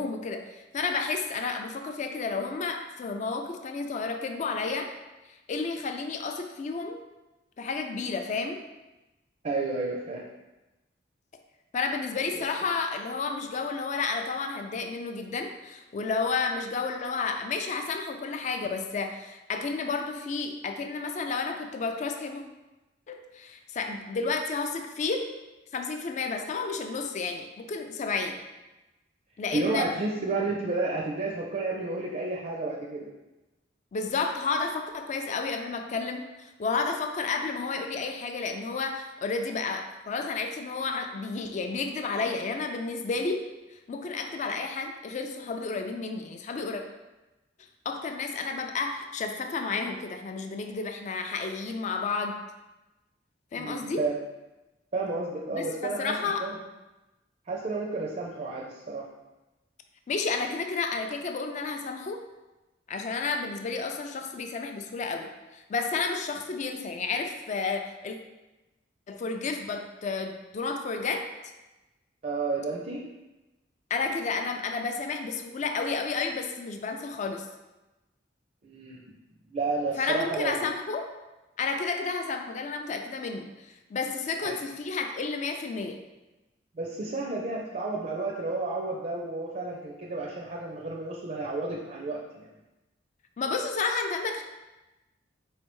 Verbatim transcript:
وكده. فانا بحس انا بفكر فيها كده، لو هما في مواقف تانية صغيره كدبوا عليا، ايه اللي يخليني اثق فيهم في حاجه كبيره؟ فاهم؟ ايوه ايوه فاهم. فانا بالنسبه لي الصراحه اللي هو مش جو اللي هو لا انا طبعا هتضايق منه جدا، واللي هو مش جو اللي هو ماشي هسامحه وكل حاجه، بس اكن برضو في اكن مثلا لو انا كنت بتراست هيم دلوقتي هثق فيه خمسين في المية بس، طبعا مش النص يعني، ممكن سبعين، اللي هو لان هتحس بقى ان انت بدأت هتبداي تفكري قبل ما اقول لك اي حاجه بعد كده. بالظبط هقعد افكر كويس قوي قبل ما اتكلم، وهقعد افكر قبل ما هو يقول لي اي حاجه، لان هو اوريدي بقى خلاص انا عرفت ان هو ع- بي يعني بيكذب عليا. يعني انا بالنسبه لي ممكن اكذب على اي حد غير صحابي القريبين مني، يعني صحابي قريب اكتر ناس انا ببقى شفافه معاهم كده، احنا مش بنكذب، احنا حقيقيين مع بعض. فاهم امم قصدي؟ فاهم. فاهم قصدك اه، بس بس انا حاسس فالصراحه ان حاسس ان انا ممكن اسامحه عادي الصراحه. ماشي، انا كده كده انا كده كده بقول ان انا هسامحه، عشان انا بالنسبه لي اصلا شخص بيسامح بسهوله قوي، بس انا مش شخص بينسى، يعني عارف آه، ال forgive but uh, do not forget. اه ده انت. انا كده انا انا بسامح بسهوله قوي قوي قوي، بس مش بنسى خالص. مم. لا انا فانا الصراحه ممكن لا. اسامحه، انا كده كده هسامحه، ده اللي انا متاكده منه، بس ثقتي فيه هتقل مية في المية. بس سهله دي هتتعوض مع الوقت، لو هو عوض ده وهو فعلا كان كده عشان حاجه من غير ما يقصد هيعوضك مع الوقت يعني. ما بص صراحه انت عندك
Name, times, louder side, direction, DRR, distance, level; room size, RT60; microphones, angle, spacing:
voice 1, 0.0-4.9 5.5-7.0 7.6-8.6 11.7-22.4 23.1-25.3 25.7-28.4 29.4-29.9 33.9-43.4 43.9-46.8 47.9-52.4 53.5-54.0 55.6-56.5 60.1-62.2 62.9-68.2 69.1-71.3 73.9-77.5 80.0-81.1 81.6-86.0 93.4-94.4, left 4 dB, 40° left, 5 dB, 0.3 m, -31 dB
voice 2, 9.4-10.3 12.3-12.4 29.5-33.1 53.6-54.1 54.9-56.1 56.4-56.5 57.5-59.1 72.2-73.0 78.6-79.0 79.5-80.7 84.4-84.6 86.8-92.5, right 3 dB, 40° right, -1 dB, 0.5 m, -31 dB
4.3 x 3.2 x 3.0 m, 1.0 s
head